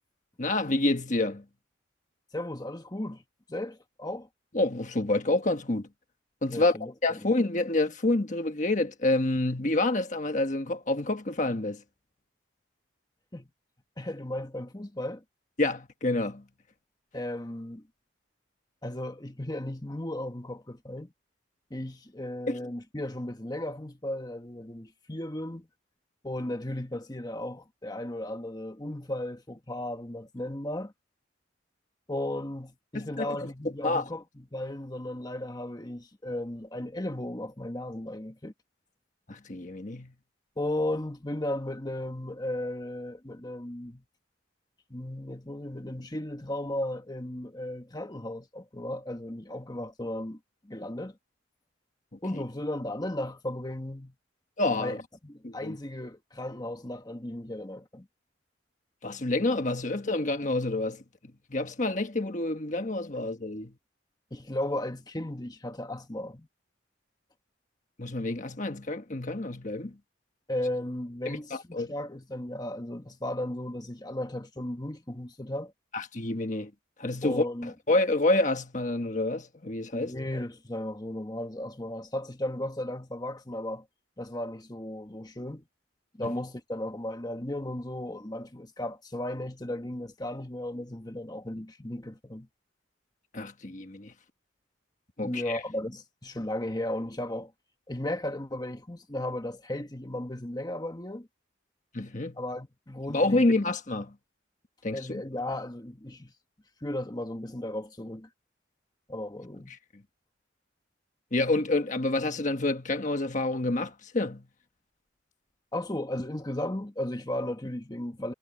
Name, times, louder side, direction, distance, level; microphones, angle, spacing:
voice 1, 0.4-1.4 4.5-5.9 6.4-6.8 7.0-11.8 15.6-16.4 22.5-22.6 32.9-33.4 33.8-34.0 39.3-40.1 52.3-52.4 54.6-55.0 55.4-55.8 59.0-61.0 61.5-63.7 68.0-69.9 71.2-71.9 75.9-76.7 77.0-77.4 77.9-80.1 93.3-94.1 95.2-95.6 101.9-102.4 103.1-104.1 104.8-105.0 111.3-114.4, left 2 dB, 40° left, 1.3 m, -28 dB
voice 2, 2.3-3.2 3.5-4.3 6.5-7.2 13.3-13.5 14.0-15.2 17.1-17.8 18.8-21.1 21.7-25.7 26.2-30.9 32.1-38.5 40.6-44.0 44.9-50.4 50.6-51.2 52.2-54.1 54.8-55.0 55.2-58.1 64.3-66.5 70.5-75.7 77.2-77.7 79.9-83.9 84.2-85.6 86.1-92.5 95.2-97.5 97.9-101.3 102.4-103.6 104.9-106.3 106.8-108.3 109.1-109.8 115.7-118.3, left 1 dB, 20° left, 1.4 m, -35 dB
head